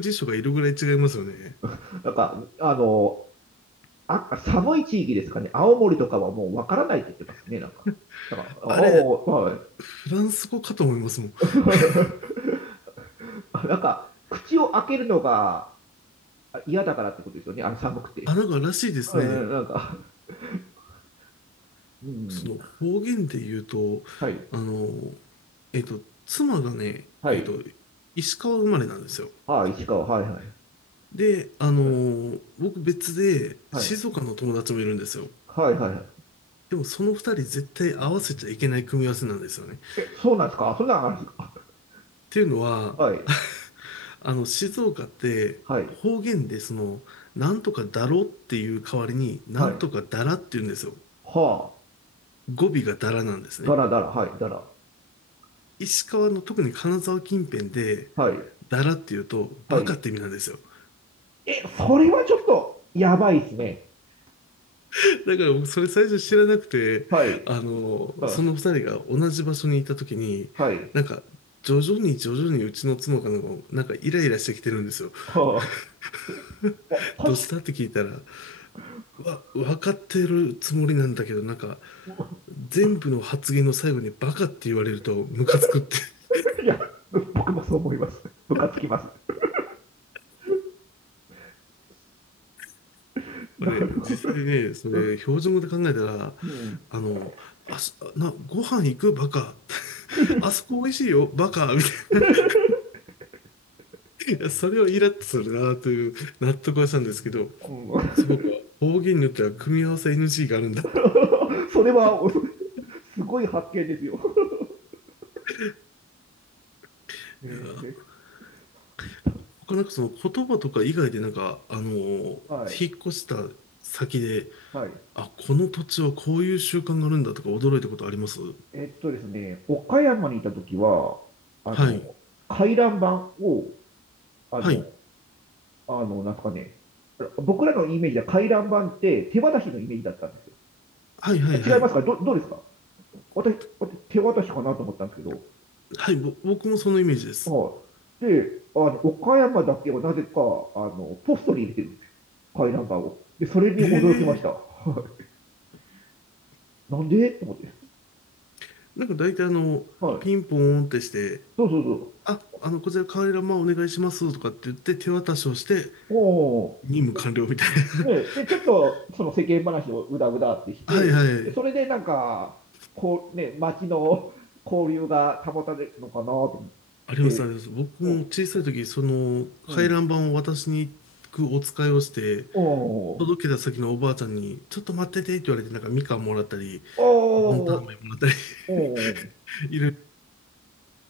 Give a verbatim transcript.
辞書がいるぐらい違いますよね。なんか、あの、あ、寒い地域ですかね。青森とかはもうわからないって言ってますね。なんか。だから、あれ、おーはい。フランス語かと思いますもん。あなんか、口を開けるのがあ嫌だからってことですよね。あの寒くあ、て。なんからしいですうん、ね。なんか、うん、その方言で言うと、はい、あの、えっと、妻がね、はい。えっと、石川生まれなんですよ。ああ、石川、はいはい。で、あの、僕別ではい。静岡の友達もいるんですよ。はいはいはい。でもその二人絶対合わせちゃいけない組み合わせなんですよね。っえ、そうなんですかそんなのあるんですかていうのは、はい。あの、静岡ってはい。方言でその、なんとかだろっていう代わりに、なはい。んとかだらって言うんですよ。はあ。語尾がだらなんですね。だらだら、はい、だら。石川の特に金沢近辺で、はい。だらって言うと、はい。バカって意味なんですよ。え、それはちょっと、やばいですね。だから僕それ最初知らなくて、はい。あの、その二人が同じ場所にいた時に、はい。なんか、徐々に徐々にうちの妻がのなんかイライラしてきてるんですよ。はあ。あ、どうしたっ確て聞いたら、わ、分かってるつもりなんだけど、なんか、全部の発言の最後にバカって言われるとムカつくって。いや、僕もそう思います。ムカつきます。これ、なるほど。実際ね、それ、標準語で考えたら、うん。あの、あす、な、ご飯行くバカ。あそこ美味しいよ、バカ。みたいな。いや、それはイラッとするなという納得はしたんですけど、うん そうか、方言によっては組み合わせ エヌジー があるんだ。それは、すごい発見ですよ。いやー、え他なんかその言葉とか以外でなんか、あのーーはい。引っ越した先で、はい。あ、この土地はこういう習慣があるんだとか驚いたことあります？えっとですね、岡山にいたときは、あはい、の、回覧板を、あはい、の、あの、なんすかね、僕らのイメージは回覧板って手渡しのイメージだったんですよ。はい、はい、はい。違いますかど、どうですか私、私手渡しかなと思ったんですけど、はい、ぼ僕もそのイメージです。はい。で、あの、岡山だけはなぜか、あの、ポストに入れてるんですよ。回覧板を。で、それに驚きました。ええ、はいなんでと思って。なんか大体あの、はい。ピンポーンってして、そうそうそう。あ、あの、こちら代わりまお願いしますとかって言って手渡しをして、お任務完了みたいで、で、ちょっとその世間話をうだうだってしな。はい、て、で、はい。それでなんか、こうね、街の交流が保たれるのかなと思っあります、あて、ります。僕も小さい時、そのうん。回覧板を渡しに行くお使いをして、おー届けた先のおばあちゃんに、ちょっと待っててって言われて、なんかみかんもらったり、おボンタンー飴もらったり、おーいろいろ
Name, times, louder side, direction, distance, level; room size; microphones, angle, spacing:
voice 1, 0.0-1.5 7.9-9.0 9.8-12.0 18.3-19.4 22.3-25.2 25.7-27.1 27.3-27.6 28.2-29.3 31.1-35.3 36.7-40.1 42.3-43.0 43.3-45.6 46.0-50.9 52.5-53.7 55.8-58.1 58.7-60.6 64.9-70.7 70.9-71.2 71.6-78.7 79.2-82.1 82.5-86.1 86.3-86.4 93.6-102.4 104.2-107.5 108.2-110.9 115.5-115.7 117.1-117.8 119.0-119.2 119.7-122.4 122.7-123.5 123.9-124.8 125.2-128.6 131.7-132.1 134.6-134.8 141.2-141.8 145.9-147.5 153.8-154.4 158.6-159.8 160.2-161.4 162.3-165.9 166.8-168.6 170.9-171.6 177.1-180.9 181.3-182.5 183.2-187.0 187.5-189.9, left 3 dB, 85° left, 0.8 m, -25 dB
voice 2, 1.6-3.1 4.1-7.0 7.5-7.7 8.3-9.6 11.4-14.0 14.3-15.6 16.5-18.3 19.1-20.0 20.3-20.6 22.0-22.7 24.2-24.4 27.2-27.5 29.5-30.5 33.7-33.9 35.5-36.0 40.0-41.5 43.0-43.2 45.7-45.9 49.6-49.8 51.3-51.7 53.7-54.6 58.2-58.4 59.7-59.9 61.5-62.7 62.9-63.8 67.1-67.4 68.2-68.4 70.6-70.9 75.3-75.7 76.3-76.4 76.9-77.4 78.7-79.0 82.1-82.3 85.5-85.7 86.3-86.9 87.1-88.2 88.5-89.0 89.3-89.7 90.4-90.6 91.3-91.5 93.2-94.4 94.9-95.1 96.4-96.8 97.1-97.2 97.7-97.8 100.1-100.4 102.1-102.8 107.6-108.5 110.8-114.7 117.4-117.9 119.2-119.3 122.5-122.8 124.7-125.0 128.7-131.2 131.6-132.0 132.5-133.7 134.5-134.8 135.9-136.7 137.2-140.3 141.6-142.6 143.4-145.4 147.5-147.7 148.2-148.5 148.7-151.9 152.5-153.1 153.4-155.1 156.9-157.7 160.0-160.2 161.6-162.0 166.1-166.7 168.0-171.1 171.6-172.5 173.0-176.7 177.2-177.4 178.0-178.2 179.7-179.9 182.5-183.2 187.0-187.8 188.7-189.1, right 2 dB, 30° right, 1.1 m, -23 dB
24.5 x 10.0 x 4.1 m
head